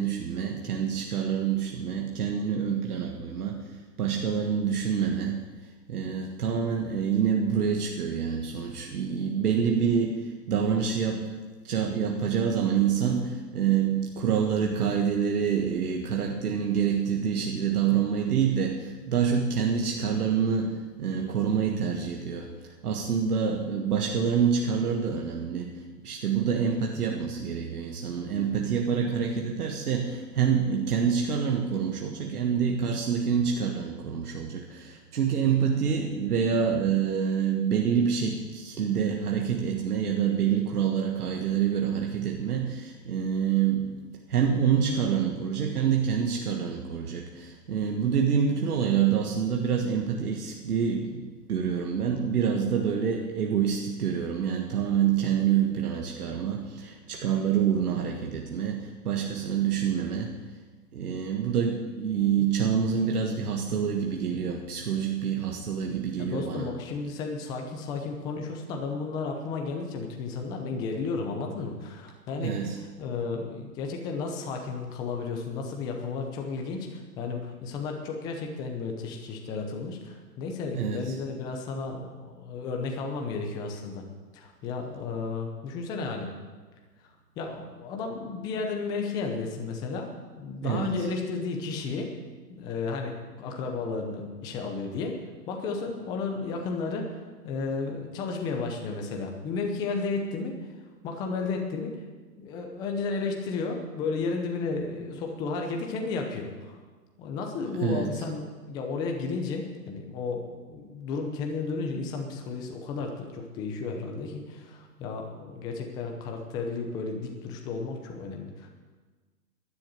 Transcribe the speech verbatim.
düşünme, kendi çıkarlarını düşünme, kendini ön plana koyma, başkalarını düşünmeme. Ee, tamamen e, yine buraya çıkıyor yani sonuç. Belli bir davranışı yapca, yapacağı zaman insan e, kuralları, kaideleri, e, karakterinin gerektirdiği şekilde davranmayı değil de daha çok kendi çıkarlarını e, korumayı tercih ediyor. Aslında başkalarının çıkarları da önemli. İşte burada empati yapması gerekiyor insanın. Empati yaparak hareket ederse hem kendi çıkarlarını korumuş olacak hem de karşısındakinin çıkarlarını korumuş olacak. Çünkü empati veya e, belirli bir şekilde hareket etme ya da belli kurallara, kaidelere göre hareket etme e, hem onun çıkarlarını koruyacak hem de kendi çıkarlarını koruyacak. E, bu dediğim bütün olaylarda aslında biraz empati eksikliği görüyorum ben. Biraz da böyle egoistik görüyorum. Yani tamamen kendini ön plana çıkarma, çıkarları uğruna hareket etme, başkasını düşünmeme. E, bu da e, çağımızın biraz bir hastalığı gibi geliyor. Psikolojik bir hastalığı gibi geliyor ya dostum, bana. Bak şimdi sen sakin sakin konuşuyorsun da ben bunlar aklıma geldikçe bütün insanlar ben geriliyorum, anladın mı? Yani evet. e, gerçekten nasıl sakin kalabiliyorsun, nasıl bir yapım var, çok ilginç. Yani insanlar çok gerçekten böyle çeşit çeşit yaratılmış. Neyse evet. Ben de biraz sana örnek almam gerekiyor aslında. Ya e, düşünsene yani. Ya adam bir yerde bir mevki elde etsin mesela. Daha evet. önce eleştirdiği kişiyi e, hani akrabalarını işe alıyor diye. Bakıyorsun onun yakınları e, çalışmaya başlıyor mesela. Bir mevki elde etti mi, makam elde etti mi, önceden eleştiriyor. Böyle yerin dibine soktuğu hareketi kendi yapıyor. Nasıl evet. o sen ya oraya girince yani o durum kendine dönünce insan psikolojisi o kadar çok değişiyor herhalde ki ya gerçekten karakterli böyle dik duruşlu olmak çok önemli.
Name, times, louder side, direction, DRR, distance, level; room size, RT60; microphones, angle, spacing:
voice 1, 0.0-3.7 4.0-5.5 5.9-11.3 11.6-22.5 22.8-25.8 26.0-43.9 44.3-51.2 51.5-60.3 60.9-66.7 72.4-72.8 80.7-81.1 90.6-91.0 107.8-108.1, right 7 dB, 65° right, 1 dB, 1.7 m, -27 dB
voice 2, 66.2-84.0 84.3-86.3 87.4-92.1 92.5-95.2 95.5-100.7 101.0-102.0 102.4-106.8 107.2-118.7, left 4 dB, 10° left, 2 dB, 0.7 m, -33 dB
11.5 x 9.8 x 9.0 m, 1.3 s
hypercardioid pair, 150°, 49 cm